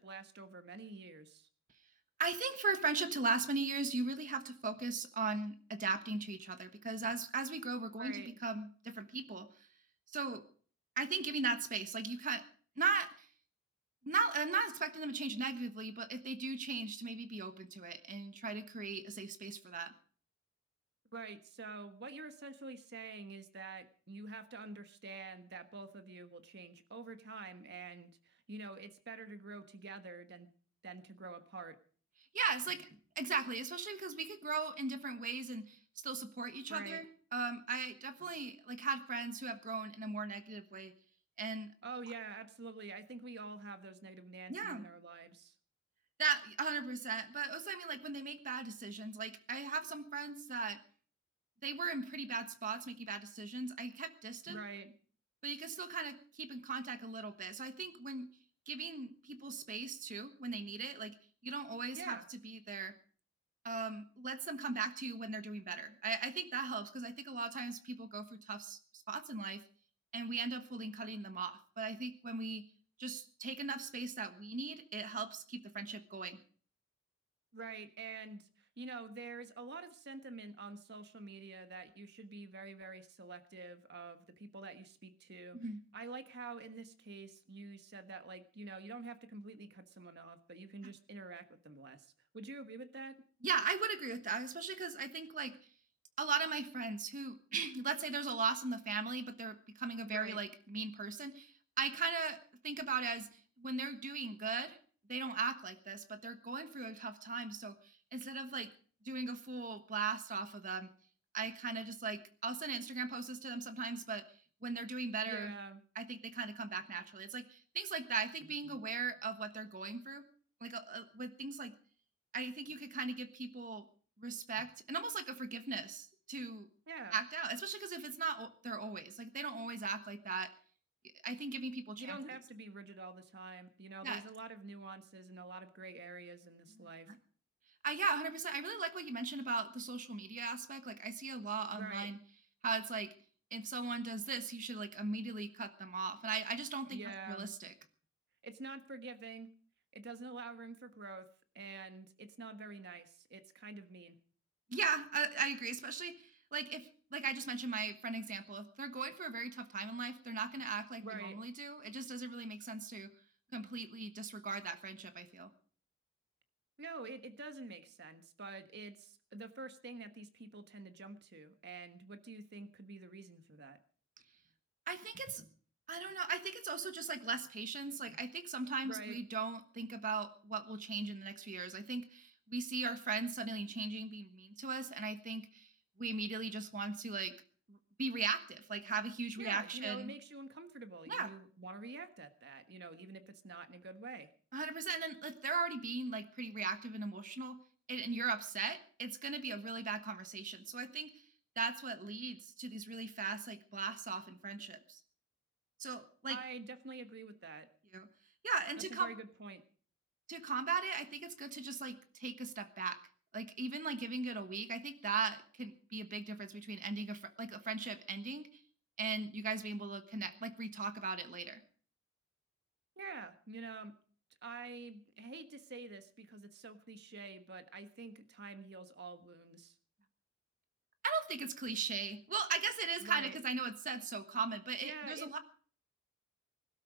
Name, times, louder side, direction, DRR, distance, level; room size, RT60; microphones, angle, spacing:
voice 1, 0.0-1.5 8.0-8.3 21.1-30.5 30.8-31.7 36.7-37.0 41.8-45.5 54.5-54.9 61.9-62.2 77.5-85.6 85.9-92.1 92.3-93.1 100.1-100.4 115.2-115.8 126.9-127.2 132.0-137.1 141.7-142.1 146.9-147.5 148.4-149.5 149.9-151.3 151.5-154.2 161.0-161.4 166.8-173.8 178.8-179.2 189.4-194.3 206.3-207.7 208.8-209.6 223.0-223.9 224.4-229.7 233.0-233.3 234.8-235.3, right 4 dB, 60° right, 10 dB, 1.4 m, -48 dB
voice 2, 2.2-9.5 10.1-10.4 11.0-12.4 12.8-13.3 14.0-19.9 32.3-32.9 33.2-35.8 36.0-37.1 37.3-40.9 41.4-41.7 44.5-44.8 46.2-50.8 51.6-54.6 55.4-58.3 58.7-61.1 61.4-62.9 63.6-68.8 69.1-69.6 70.1-72.6 73.0-76.4 85.5-85.8 93.4-95.5 96.2-104.8 105.1-107.7 108.1-108.7 109.0-110.9 111.3-114.2 114.6-115.5 115.9-120.2 120.6-121.7 122.3-123.8 124.2-126.7 127.1-130.5 131.2-132.2 134.0-134.2 136.8-137.2 137.8-142.2 142.6-143.1 143.5-147.7 154.7-156.1 156.5-163.1 163.5-165.5 174.9-175.5 175.9-185.7 186.0-187.3 187.7-190.1 191.1-191.3 194.5-197.6 197.9-201.1 201.6-205.0 205.8-206.4 207.9-208.1 208.4-209.1 210.3-213.0 213.3-218.5 219.0-221.6 231.0-235.4, right 4 dB, 45° right, 10 dB, 1.4 m, -38 dB
20.5 x 13.0 x 5.1 m, 0.43 s
head